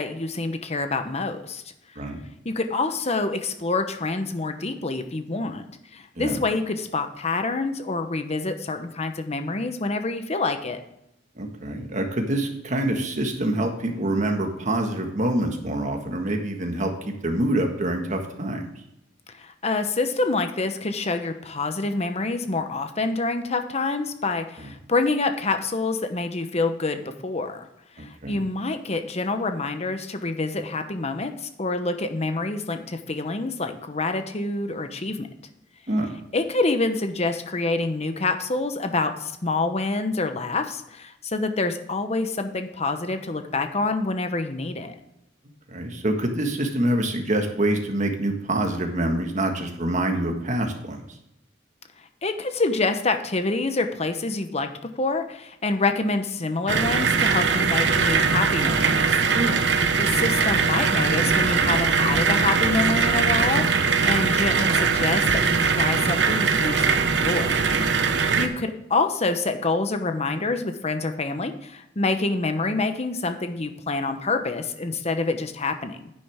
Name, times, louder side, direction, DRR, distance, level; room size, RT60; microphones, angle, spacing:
voice 1, 0.0-1.6 2.4-5.6 5.9-10.8 19.3-27.7 28.0-35.3 36.3-45.0 52.2-54.7 55.0-59.2 60.0-67.6 68.4-76.1, left 3 dB, 35° left, 7 dB, 1.0 m, -27 dB
voice 2, 11.4-18.7 24.6-24.7 28.0-28.4 35.9-36.1 45.7-51.0 59.3-59.6 68.3-68.5, right 1 dB, 40° right, 3 dB, 1.7 m, -26 dB
sound 1, 56.7-68.5, right 5 dB, 70° right, 1.1 m, -21 dB
10.0 x 9.9 x 3.6 m, 0.83 s
head